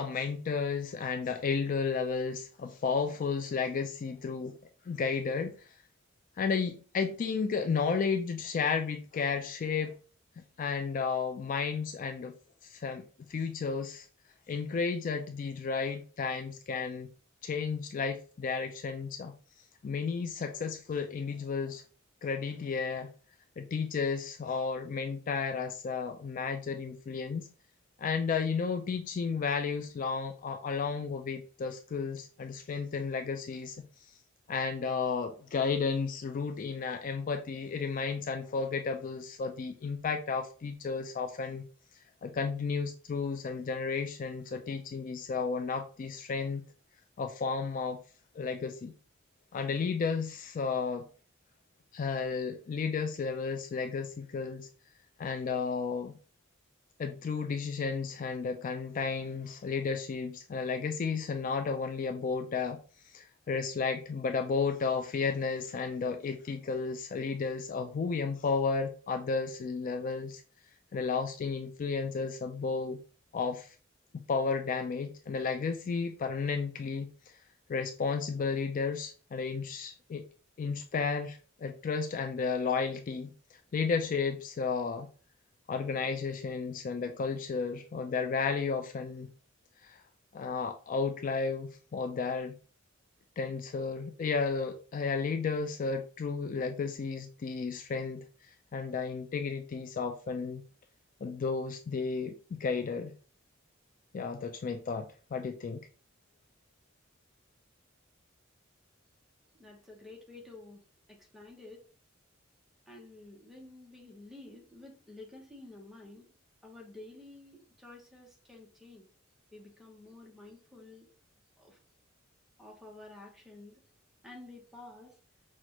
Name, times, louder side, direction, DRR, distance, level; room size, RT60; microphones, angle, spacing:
voice 1, 0.0-4.5 4.9-5.7 6.4-10.0 10.6-12.3 12.6-13.0 13.3-14.1 14.5-17.1 17.4-19.3 19.8-21.8 22.2-23.1 23.6-27.5 28.0-34.1 34.5-41.6 42.2-46.6 47.2-48.0 48.4-48.9 49.5-51.1 51.9-54.7 55.2-56.2 57.0-62.8 63.0-70.4 70.9-73.0 73.3-73.7 74.3-77.1 77.7-80.2 80.6-83.3 83.7-85.1 85.7-89.3 89.8-90.0 90.3-92.5 93.4-98.2 98.7-100.6 101.2-103.1 104.1-105.8, left 5 dB, 40° left, 5 dB, 0.3 m, -33 dB
voice 2, 109.6-111.8 112.9-116.3 116.6-119.0 119.5-121.1 121.6-121.8 122.6-123.8 124.2-125.2, left 2 dB, ahead, 0 dB, 1.0 m, -51 dB
5.9 x 2.4 x 2.9 m, 0.39 s
head